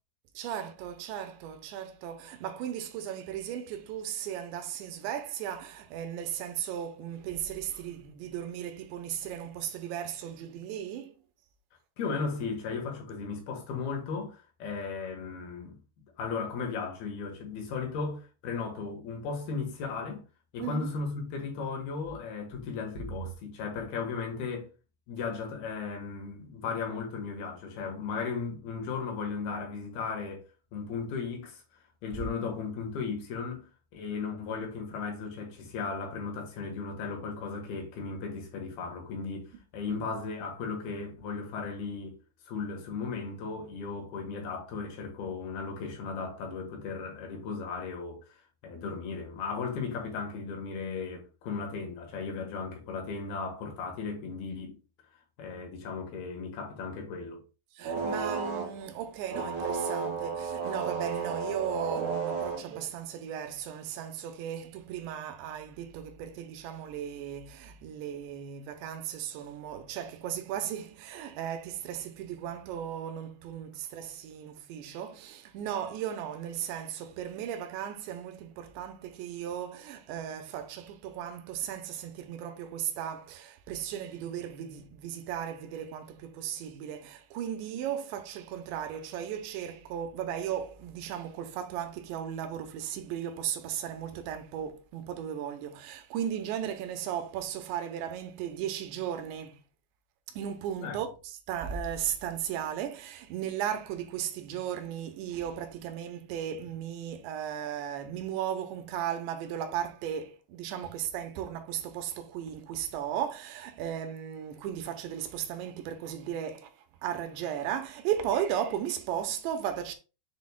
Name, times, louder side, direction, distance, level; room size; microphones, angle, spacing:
voice 1, 0.3-11.2 20.6-20.9 32.1-32.2 39.8-40.0 57.7-99.6 100.3-120.0, right 9 dB, 85° right, 3.2 m, -36 dB
voice 2, 12.0-15.8 16.2-20.2 20.5-24.7 25.1-30.4 30.7-31.6 32.0-33.7 33.9-42.2 42.5-48.4 48.6-54.8 55.4-57.4 100.8-101.0, left 5 dB, 70° left, 3.2 m, -36 dB
Dungchen Festival Horns - Bhutan, 57.8-58.9 59.3-62.8, right 5 dB, 55° right, 2.6 m, -33 dB
7.6 x 6.4 x 2.3 m
omnidirectional pair, 5.0 m